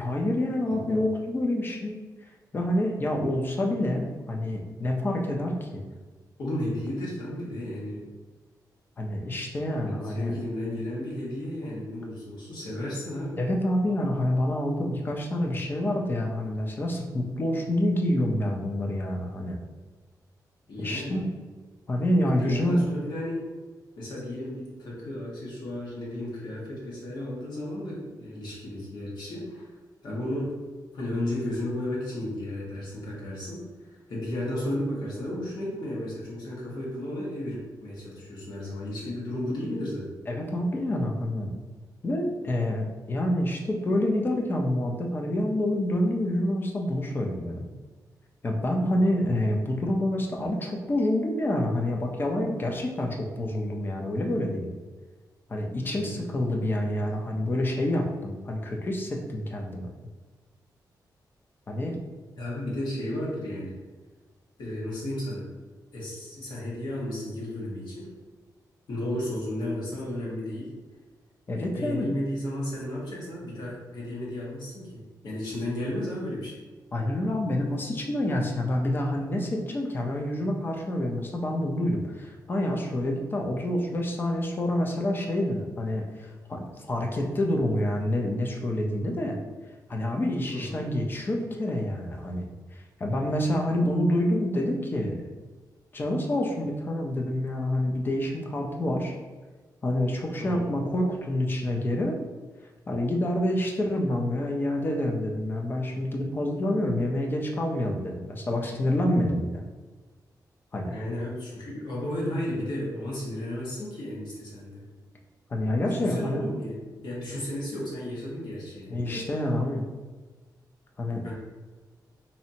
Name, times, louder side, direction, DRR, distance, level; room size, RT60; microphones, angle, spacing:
voice 1, 0.0-2.0 2.5-5.9 9.0-10.4 13.4-19.6 20.8-21.3 21.9-22.9 40.3-41.6 42.0-47.7 48.4-54.7 55.5-59.9 61.7-62.0 71.5-72.1 76.9-89.4 89.9-92.4 92.7-95.2 95.9-99.2 99.8-102.2 102.9-109.6 110.7-110.9 115.5-116.5 118.9-119.9 121.0-121.2, left 1 dB, 30° left, 1 dB, 0.5 m, -27 dB
voice 2, 0.7-1.0 6.4-8.0 9.9-13.4 20.7-21.2 22.2-23.5 24.0-29.7 30.0-30.5 30.9-33.7 34.1-40.1 55.9-56.3 62.4-63.8 64.6-65.5 65.9-68.1 68.9-70.7 71.5-76.5 90.5-90.8 100.4-100.7 110.9-114.8 115.9-119.3 121.2-121.3, left 1 dB, 85° left, -6 dB, 1.4 m, -33 dB
4.1 x 2.8 x 2.7 m, 1.3 s
wide cardioid pair, 160°, 7 cm